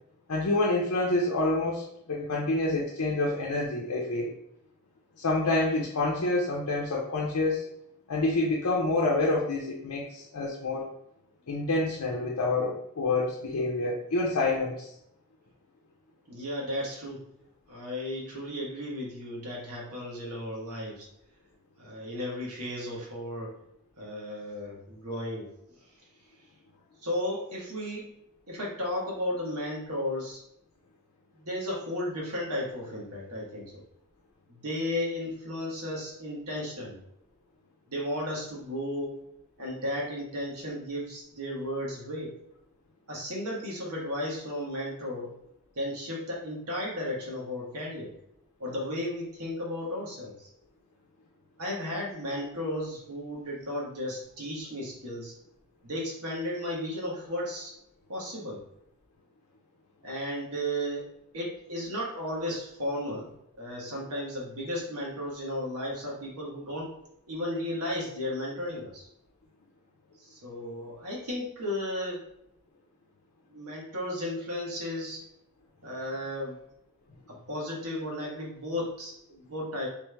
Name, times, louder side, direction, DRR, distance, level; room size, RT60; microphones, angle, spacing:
voice 1, 0.3-4.3 5.2-7.6 8.1-10.9 11.5-14.9, left 2 dB, 80° left, -3 dB, 0.7 m, -27 dB
voice 2, 16.3-17.2 17.7-21.1 21.8-23.5 24.0-25.5 27.0-28.1 28.5-30.4 31.3-33.8 34.5-37.0 37.9-39.2 39.6-42.3 43.1-45.3 45.7-48.1 48.6-50.5 51.6-55.3 55.8-57.7 58.1-58.6 60.0-61.1 61.3-63.3 63.6-66.9 67.3-69.1 70.2-72.2 73.5-75.2 75.8-76.6 77.3-79.9, left 1 dB, 80° right, -3 dB, 1.4 m, -34 dB
3.3 x 3.2 x 3.4 m, 0.77 s
head